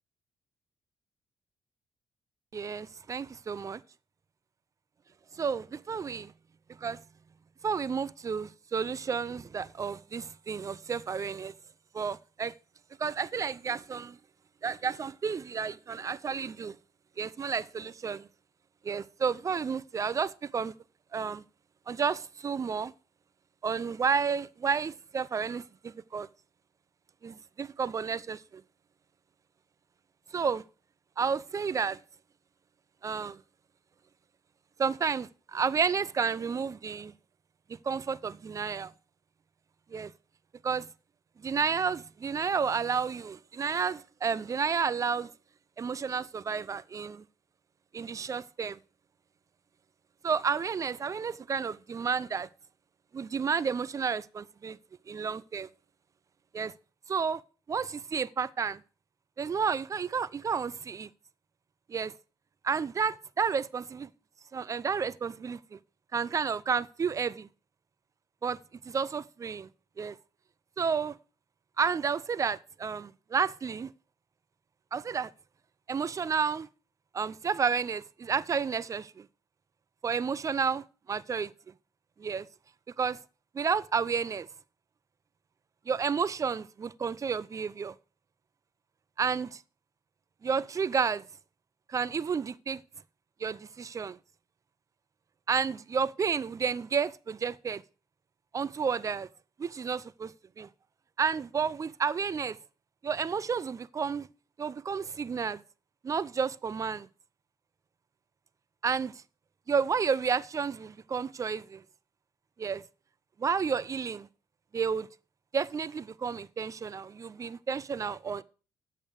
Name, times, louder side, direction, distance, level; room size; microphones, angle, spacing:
voice 1, 2.5-3.8 5.3-6.3 6.8-7.0 7.6-11.5 11.9-12.5 13.0-14.2 14.6-16.8 17.2-18.3 18.8-20.7 21.1-21.4 21.9-22.9 23.6-26.3 27.2-28.6 30.3-30.6 31.2-32.0 33.0-33.4 34.8-37.1 37.8-38.9 39.9-40.1 40.6-40.9 41.4-45.3 45.8-47.2 47.9-48.8 50.2-52.5 53.1-54.8 55.1-55.7 56.5-56.7 57.1-57.4 57.7-58.8 59.4-61.1 61.9-62.1 62.6-64.1 64.5-65.8 66.1-67.5 68.4-68.6 68.9-69.7 70.0-70.2 70.8-71.2 71.8-73.9 74.9-75.3 75.9-76.7 77.1-79.3 80.0-81.5 82.2-82.5 83.0-83.2 83.5-84.5 85.9-87.9 89.2-89.6 90.4-91.2 91.9-92.8 93.4-94.2 95.5-97.8 98.5-99.3 99.6-100.7 101.2-102.6 103.0-104.3 104.6-105.6 106.0-107.1 108.8-109.1 109.7-111.8 112.6-112.8 113.4-114.3 114.7-115.1 115.5-118.4, right 6 dB, 35° right, 0.5 m, -31 dB
8.8 x 6.6 x 6.5 m
cardioid pair, 90°, 9 cm